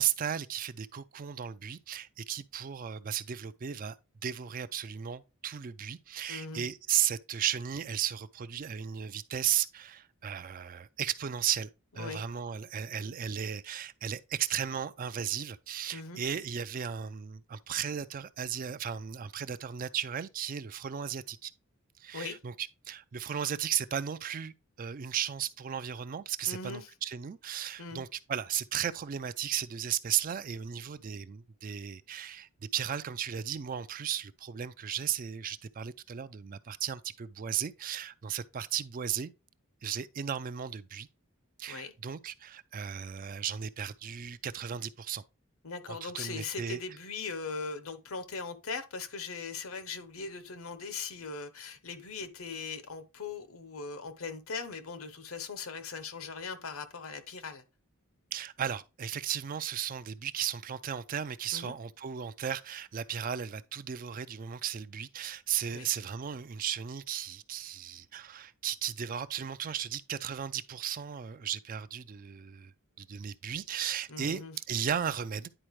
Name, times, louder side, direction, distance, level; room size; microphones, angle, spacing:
voice 1, 0.0-4.0 4.2-11.7 11.9-21.5 22.0-39.3 39.8-41.1 41.6-45.2 45.9-46.8 58.3-75.5, right 9 dB, 40° right, 0.4 m, -35 dB
voice 2, 6.3-6.6 12.0-12.2 15.9-16.2 22.1-22.4 26.4-26.9 27.8-28.0 41.7-41.9 45.6-57.6 61.5-61.7 65.7-65.9 74.1-74.5, left 4 dB, 75° left, 0.9 m, -40 dB
10.0 x 4.3 x 3.1 m
head